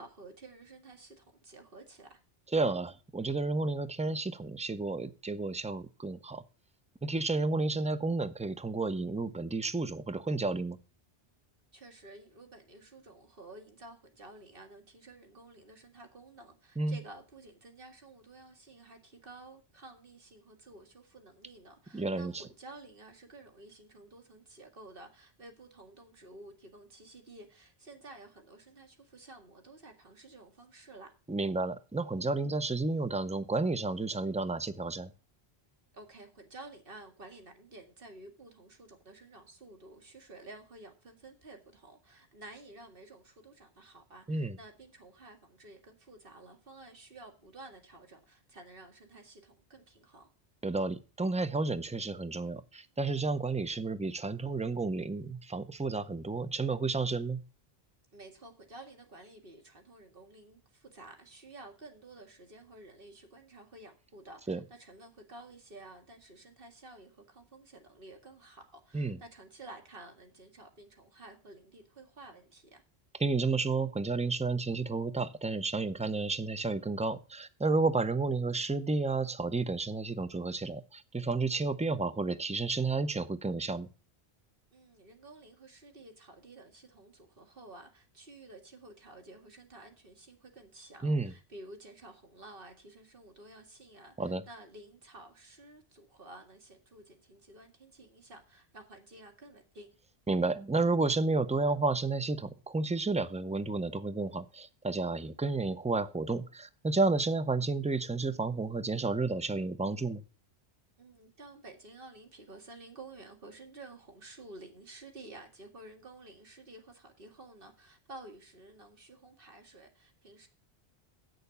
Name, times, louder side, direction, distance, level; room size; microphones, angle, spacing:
voice 1, 0.0-2.2 11.7-31.1 35.9-50.3 58.1-72.8 84.7-99.9 111.0-120.5, right 2 dB, 60° right, 2.2 m, -52 dB
voice 2, 2.5-6.4 7.0-10.8 16.8-17.0 21.9-22.4 31.3-35.1 44.3-44.6 50.6-57.4 64.5-64.6 68.9-69.2 73.2-83.9 91.0-91.3 94.2-94.4 100.3-110.2, right 3 dB, 10° right, 0.5 m, -31 dB
8.1 x 6.8 x 6.8 m
omnidirectional pair, 1.0 m